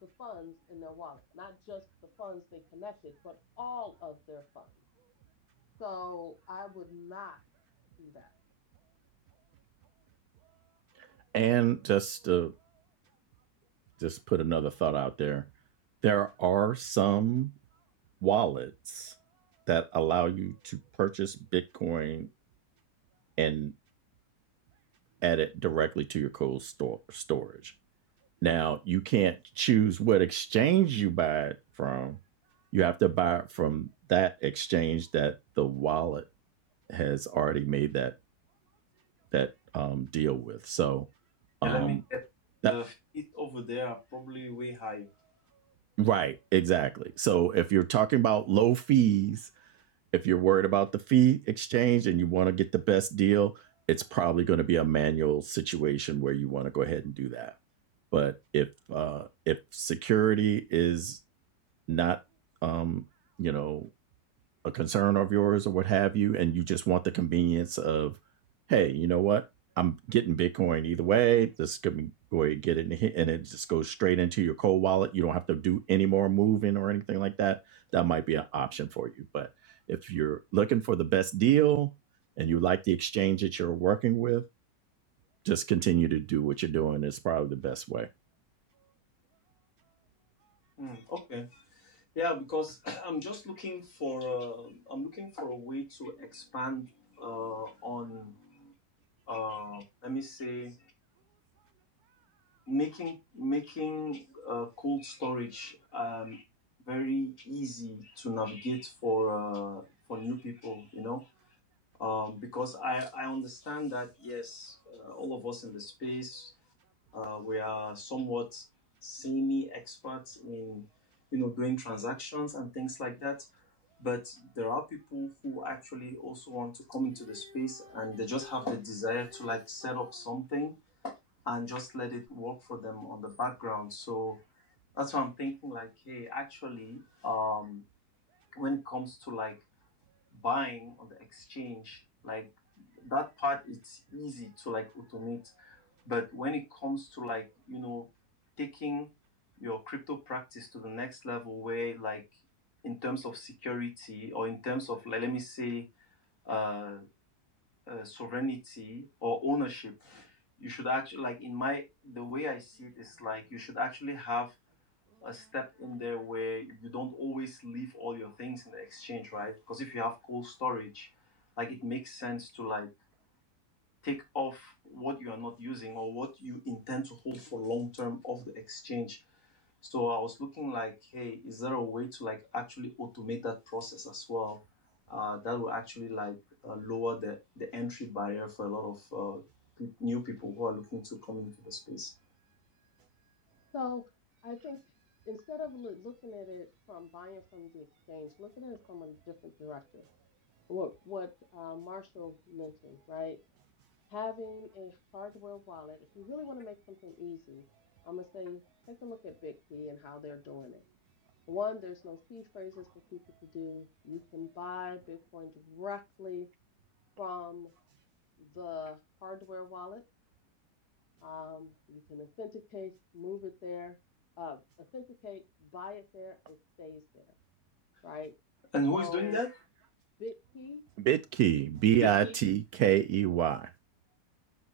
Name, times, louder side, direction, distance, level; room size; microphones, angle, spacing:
voice 1, 0.0-1.8 2.2-4.7 5.8-7.4 8.0-8.3 193.7-194.0 194.4-194.8 195.3-200.0 200.7-203.4 204.1-207.6 208.0-208.6 208.9-210.8 211.5-216.5 217.2-217.7 218.4-220.0 221.2-224.0 224.4-224.6 224.9-227.2 228.0-228.3 228.9-229.4 230.2-230.8, left 5 dB, 65° left, 1.7 m, -42 dB
voice 2, 11.3-12.5 14.0-15.5 16.0-17.5 18.2-19.1 19.7-22.3 23.4-23.7 25.2-27.7 28.4-32.2 32.7-36.2 36.9-38.1 39.3-41.1 41.6-42.0 42.6-42.7 46.0-49.5 50.1-57.5 58.1-61.2 61.9-62.2 62.6-63.1 63.4-63.9 64.6-68.2 68.7-69.4 69.8-81.9 82.4-84.4 85.4-88.1 231.0-233.7, right 11 dB, 70° right, 1.0 m, -27 dB
voice 3, 41.6-42.2 42.7-42.9 43.3-45.1 90.8-91.6 92.2-96.9 97.2-98.3 98.6-98.7 99.3-100.8 102.7-106.4 106.9-109.8 110.1-111.3 112.0-116.5 117.1-118.6 119.0-120.8 121.3-123.4 124.0-130.7 131.0-131.1 131.5-134.4 134.9-137.8 138.5-139.5 140.3-142.0 142.2-142.5 143.0-145.8 146.1-148.0 148.6-149.1 149.6-152.2 152.8-155.8 156.4-157.1 157.9-160.3 160.6-164.5 165.2-171.1 171.6-172.9 174.0-179.2 179.9-184.6 185.1-186.4 186.6-189.4 189.8-192.1 228.7-229.5 232.0-232.4, left 2 dB, 45° left, 2.8 m, -36 dB
Female singing, 127.0-130.3 132.3-132.4, left 1 dB, 5° left, 5.1 m, -54 dB
7.7 x 5.6 x 3.9 m
omnidirectional pair, 1.9 m